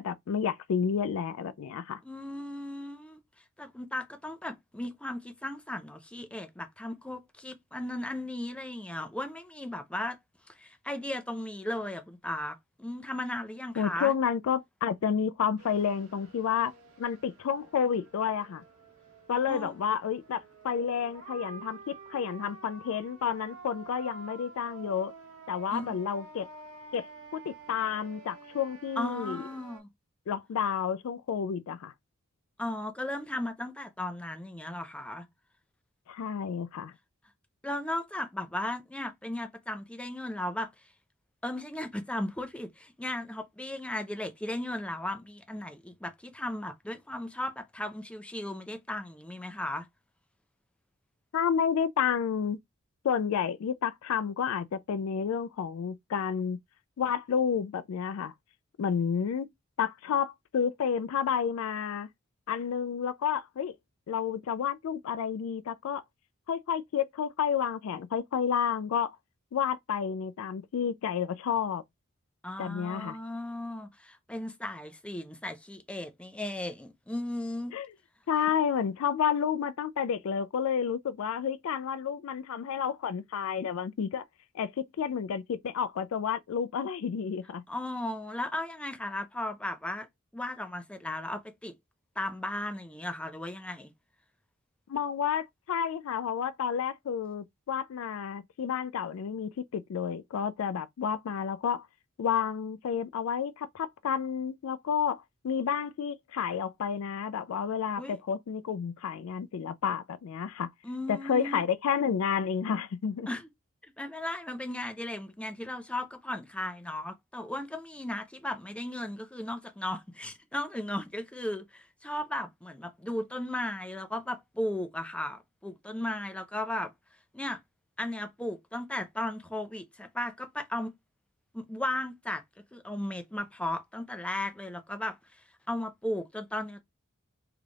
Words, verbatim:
แบบไม่อยากซีเรียสแล้วแบบเนี้ยค่ะ อืมแต่คุณตาก็ต้องแบบมีความคิดสร้างสรรค์เนาะครีเอทแบบทำโคคลิปอันนั้นอันนี้อะไรอย่างเงี้ยอ้วนไม่มีแบบว่าไอเดียตรงนี้เลยอ่ะคุณตาอืมทำมานานหรือยังคะโอ้ช่วงนั้นก็อาจจะมีความไฟแรงตรงที่ว่ามันติดช่วงโควิดด้วยอะค่ะก็เลอ๋อยแบบว่าเอ้ยแบบไฟแรงขยันทำคลิปขยันทำคอนเทนต์ตอนนั้นคนก็ยังไม่ได้จ้างเยอะแต่ว่าอืมแบบเราเก็บเก็บผู้ติดตามจากช่วงที่อ๋อล็อกดาวน์ช่วงโควิดอะค่ะอ๋อก็เริ่มทำมาตั้งแต่ตอนนั้นอย่างเงี้ยเหรอคะ ใช่ค่ะ แล้วนอกจากแบบว่าเนี่ยเป็นงานประจำที่ได้เงินแล้วแบบเออไม่ใช่งานประจำพูดผิดงานฮ็อบบี้งานอดิเรกที่ได้เงินแล้วอ่ะมีอันไหนอีกแบบที่ทำแบบด้วยความชอบแบบทำชิลๆไม่ได้ตังค์อย่างนี้มีไหมคะถ้าไม่ได้ตังค์ส่วนใหญ่ที่ตักทำก็อาจจะเป็นในเรื่องของการวาดรูปแบบเนี้ยค่ะเหมือนตักชอบซื้อเฟรมผ้าใบมาอันนึงแล้วก็เฮ้ยเราจะวาดรูปอะไรดีตักก็ค่อยๆคิดค่อยๆวางแผนค่อยๆร่างก็วาดไปในตามที่ใจเราชอบอ๋อแบบเนี้ยค่ะ เป็นสายศิลป์สายครีเอทนี่เองอืมใช่เหมือนชอบวาดรูปมาตั้งแต่เด็กเลยก็เลยรู้สึกว่าเฮ้ยการวาดรูปมันทำให้เราผ่อนคลายแต่บางทีก็แอบคิดเครียดๆเหมือนกันคิดไม่ออกว่าจะวาดรูปอะไรดีค่ะอ๋อแล้วเอายังไงคะแล้วพอแบบว่าวาดออกมาเสร็จแล้วแล้วเอาไปติดตามบ้านอย่างนี้เหรอคะหรือว่ายังไงมองว่าใช่ค่ะเพราะว่าตอนแรกคือวาดมาที่บ้านเก่าเนี่ยไม่มีที่ติดเลยก็จะแบบวาดมาแล้วก็วางเฟรมเอาไว้ทับๆกันแล้วก็มีบ้างที่ขายออกไปนะแบบว่าเวลาอุ้ยไปโพสต์ในกลุ่มขายงานศิลปะแบบเนี้ยค่ะอืแต่เคยขายได้ม แค่หนึ่งงานเองค่ะ ไม่เป็นไรมันเป็นงานอดิเรกเป็นงานที่เราชอบก็ผ่อนคลายเนาะแต่อ้วนก็มีนะที่แบบไม่ได้เงินก็คือนอกจากนอนนอกจากนอนก็คือชอบแบบเหมือนแบบดูต้นไม้แล้วก็แบบปลูกอะค่ะปลูกต้นไม้แล้วก็แบบเนี่ยอันเนี้ยปลูกตั้งแต่ตอนโควิดใช่ปะก็ไปเอาว่างจัดก็คือเอาเม็ดมาเพาะตั้งแต่แรกเลยแล้วก็แบบเอามาปลูกจนตอนเนี้ย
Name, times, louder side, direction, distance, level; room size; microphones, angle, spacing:
voice 1, 0.0-2.0 13.8-16.7 17.0-18.6 19.3-25.1 25.5-26.5 26.9-27.0 27.3-29.5 30.3-31.9 36.1-36.9 51.3-52.6 53.0-56.6 57.0-58.3 58.8-59.5 59.8-62.1 62.5-63.7 64.1-66.0 66.5-69.2 69.5-71.8 72.6-73.2 77.7-77.9 78.3-84.2 84.5-84.7 85.0-87.6 94.9-101.9 102.2-110.7 111.1-113.3, left 7 dB, 70° left, 0.3 m, -30 dB
voice 2, 2.0-3.2 3.6-10.2 10.5-14.1 19.5-19.7 25.7-26.0 29.0-29.9 32.6-35.3 37.6-40.7 41.4-49.9 72.4-77.7 87.7-90.1 90.3-91.7 92.2-93.9 108.0-108.2 110.8-111.6 113.3-113.5 114.0-126.9 127.3-127.6 128.0-130.9 131.5-132.4 132.7-136.8, left 1 dB, 5° left, 0.5 m, -36 dB
sound 1, 15.6-29.8, right 3 dB, 80° right, 1.6 m, -50 dB
3.8 x 3.3 x 2.3 m
head